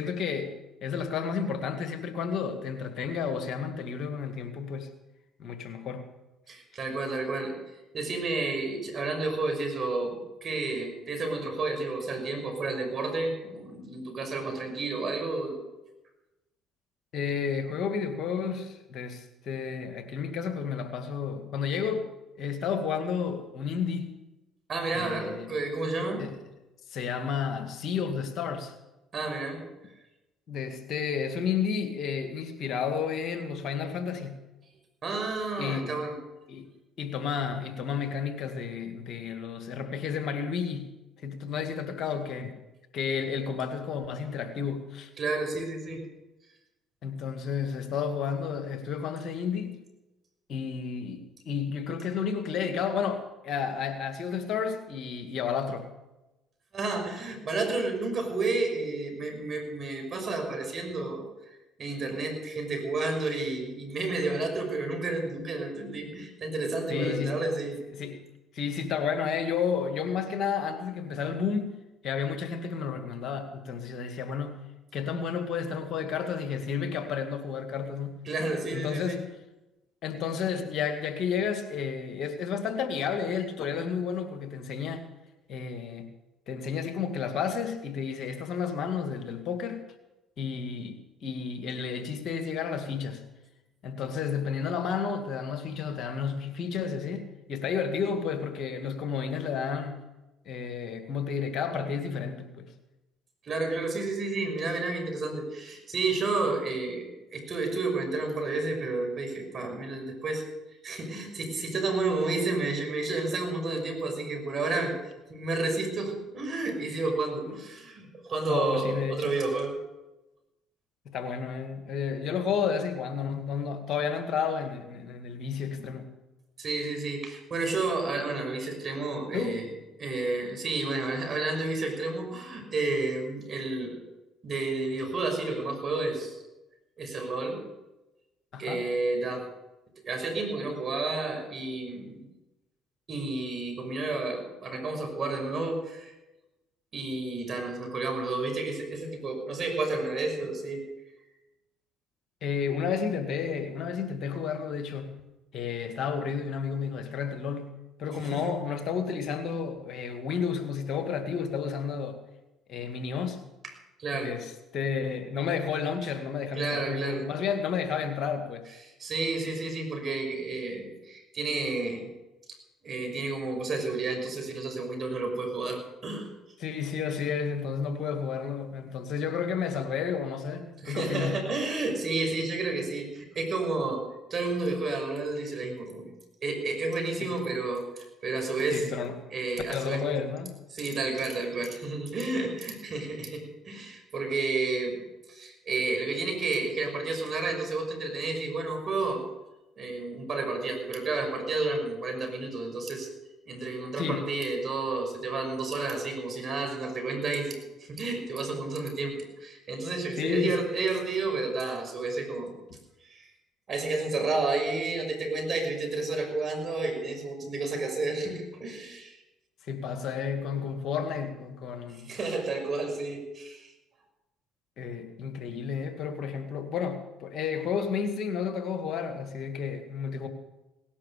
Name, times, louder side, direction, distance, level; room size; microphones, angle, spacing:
voice 1, 0.0-4.9 5.4-6.1 17.1-22.1 22.4-24.2 24.9-25.5 26.2-26.4 26.9-28.7 30.5-34.4 35.6-36.0 36.5-36.7 37.0-40.9 41.2-42.6 42.9-45.1 47.0-49.8 50.5-55.9 66.9-67.5 67.9-71.7 72.0-74.6 74.9-78.2 78.7-79.3 80.0-85.1 85.5-86.1 86.5-89.8 90.4-93.2 93.8-100.0 100.5-102.7 117.5-117.6 118.5-119.3 121.1-126.1 129.3-129.6 138.5-138.8 152.4-155.1 155.5-162.2 162.7-163.5 164.1-168.7 176.6-181.5 187.2-187.5 188.7-189.2 189.7-190.6 204.0-204.2 210.2-210.6 219.7-222.1 224.8-230.3, left 6 dB, 60° left, 2.1 m, -32 dB
voice 2, 6.5-15.6 24.7-26.2 29.1-29.6 35.0-36.1 45.2-46.0 56.7-61.2 61.8-67.8 78.3-79.2 103.4-114.9 115.3-119.7 126.6-129.7 130.0-134.0 134.4-136.4 137.0-137.6 138.6-139.4 140.1-142.3 143.1-146.1 146.9-150.8 158.2-158.5 164.0-164.3 166.5-167.2 169.0-172.1 172.8-176.3 180.8-184.0 184.3-186.1 186.4-188.8 189.3-190.0 190.7-195.0 195.3-199.2 199.8-203.1 203.5-212.5 213.0-213.3 213.7-219.2 222.0-223.7, right 3 dB, 45° right, 6.1 m, -31 dB
18.5 x 11.5 x 6.7 m
supercardioid pair, 65°, 0 cm